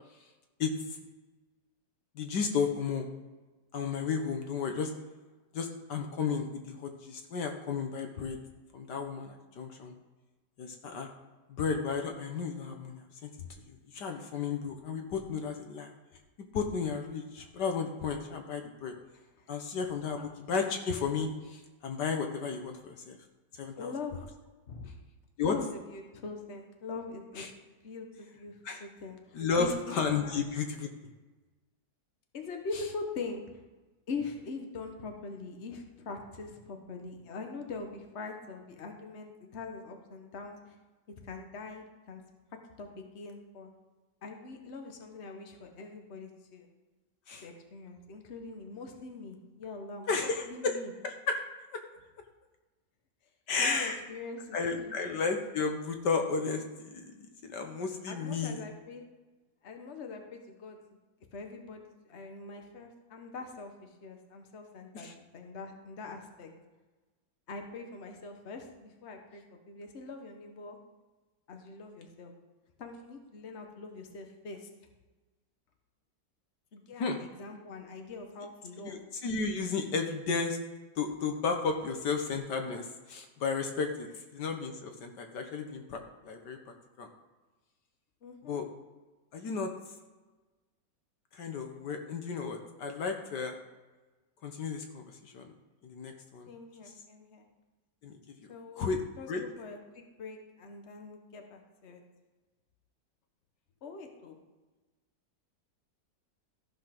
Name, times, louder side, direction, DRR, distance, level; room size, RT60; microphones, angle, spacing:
voice 1, 2.2-3.1 3.7-4.9 5.5-8.4 8.7-9.9 10.6-11.1 11.5-13.3 13.7-15.9 16.5-18.9 19.5-23.2 23.6-23.9 25.4-25.5 27.4-27.5 28.6-28.8 29.3-30.9 47.3-47.4 50.1-50.8 51.0-51.4 53.5-54.0 54.5-58.6 64.9-65.1 77.0-77.2 78.8-80.6 81.0-86.6 87.0-87.1 88.4-88.6 89.3-89.7 91.3-93.6 94.4-95.5 95.8-96.5 98.0-98.5 98.8-99.0 99.3-99.4, left 5 dB, 70° left, 4 dB, 1.6 m, -33 dB
voice 2, 23.8-24.3 24.7-24.9 25.4-27.5 27.8-29.7 30.2-30.4 32.3-33.6 34.1-40.7 41.2-42.2 42.8-43.7 44.2-46.7 47.4-50.9 53.6-55.0 58.1-59.0 59.6-60.8 61.3-66.5 67.5-70.8 71.5-72.3 72.8-74.7 76.7-79.0 88.2-88.7 96.5-97.5 98.5-98.9 99.2-102.0 103.8-104.4, left 4 dB, 40° left, 4 dB, 1.4 m, -43 dB
14.0 x 5.7 x 5.9 m, 1.2 s
omnidirectional pair, 1.9 m